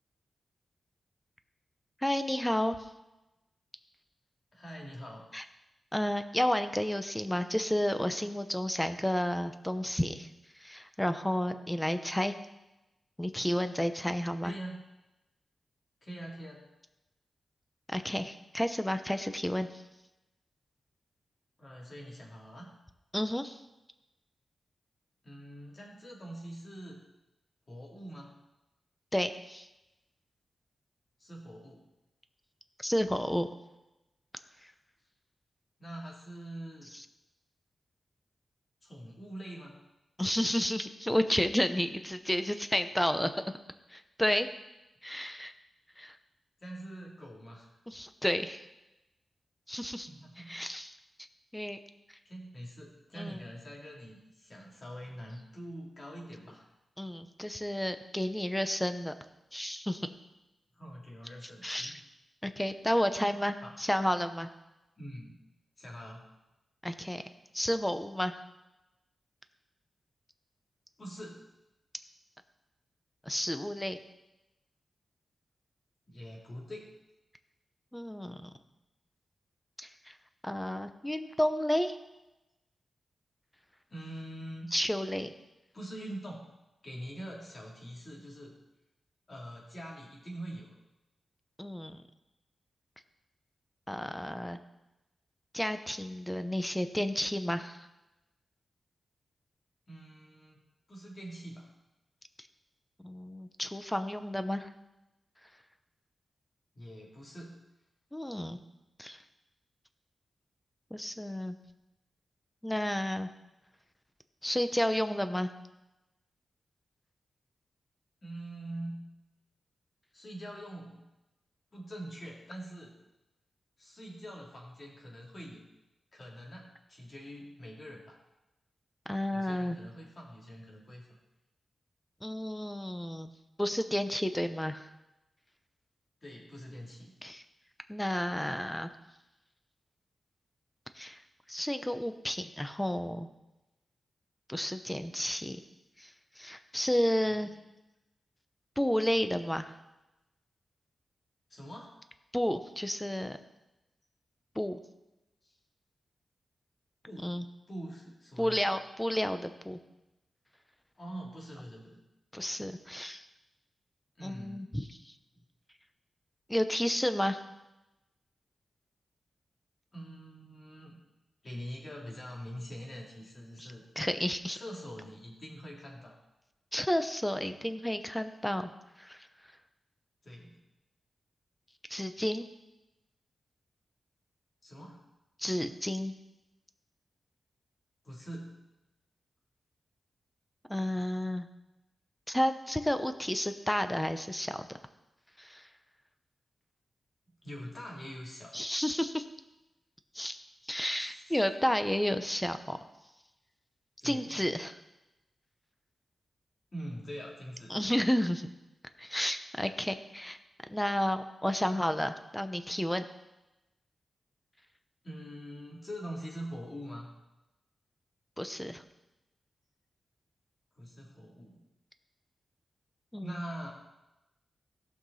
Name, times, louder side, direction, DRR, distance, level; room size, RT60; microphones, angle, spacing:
voice 1, 2.0-2.8 5.3-5.4 5.9-10.3 10.6-12.4 13.2-14.5 17.9-19.8 23.1-23.6 29.1-29.7 32.8-33.5 34.6-34.7 36.9-37.0 40.2-43.4 43.9-44.5 45.0-45.5 46.0-46.2 47.9-48.6 49.7-50.1 50.4-50.9 51.5-51.8 53.2-53.4 57.0-59.1 59.5-60.1 61.6-62.0 62.4-64.5 66.8-67.2 67.5-68.4 73.2-74.0 77.9-78.5 79.8-80.2 80.4-82.0 84.7-85.3 91.6-92.0 93.9-94.6 95.5-97.9 103.0-104.7 108.1-108.6 109.0-109.2 110.9-111.6 112.6-113.3 114.4-115.5 129.1-129.8 132.2-133.3 133.6-134.9 137.2-137.4 137.9-138.9 140.9-141.2 141.5-143.3 144.5-145.6 146.0-147.5 148.8-149.7 152.3-153.4 154.5-154.8 157.2-157.4 158.4-159.8 162.3-163.3 164.2-165.1 166.5-167.4 173.6-174.6 176.7-178.7 179.0-179.3 181.9-182.5 185.4-186.1 190.7-191.5 192.3-194.6 195.4-195.7 198.5-199.2 200.1-202.8 204.0-204.8 207.7-208.5 209.0-210.4 210.7-213.1 218.4-218.8 223.1-223.4, equal, 10° left, 10 dB, 0.8 m, -31 dB
voice 2, 4.5-5.5 14.4-14.8 16.0-16.7 21.6-22.7 25.2-27.0 27.7-28.4 31.2-31.9 35.8-36.9 38.8-39.8 46.6-47.7 50.1-50.6 52.2-56.6 60.7-62.0 63.2-63.7 65.0-65.4 65.8-66.2 71.0-71.4 76.1-76.9 83.9-84.8 85.7-86.4 86.8-88.5 89.3-90.7 99.9-100.6 100.9-101.7 106.8-107.6 118.2-119.1 120.1-121.1 121.7-122.9 123.8-125.7 126.1-128.2 129.3-131.1 136.2-137.1 147.2-147.4 151.5-151.9 155.4-155.6 157.0-157.3 157.7-158.6 160.9-162.0 164.2-164.7 169.9-171.0 171.4-173.8 174.5-176.1 180.2-180.6 184.6-185.0 188.0-188.6 197.4-198.5 200.9-201.2 204.0-204.4 206.7-207.8 211.6-211.8 215.0-217.1 220.8-221.6 223.2-223.7, equal, 45° left, -2 dB, 3.0 m, -44 dB
17.0 x 5.9 x 4.2 m, 0.99 s
wide cardioid pair, 85°, 0 cm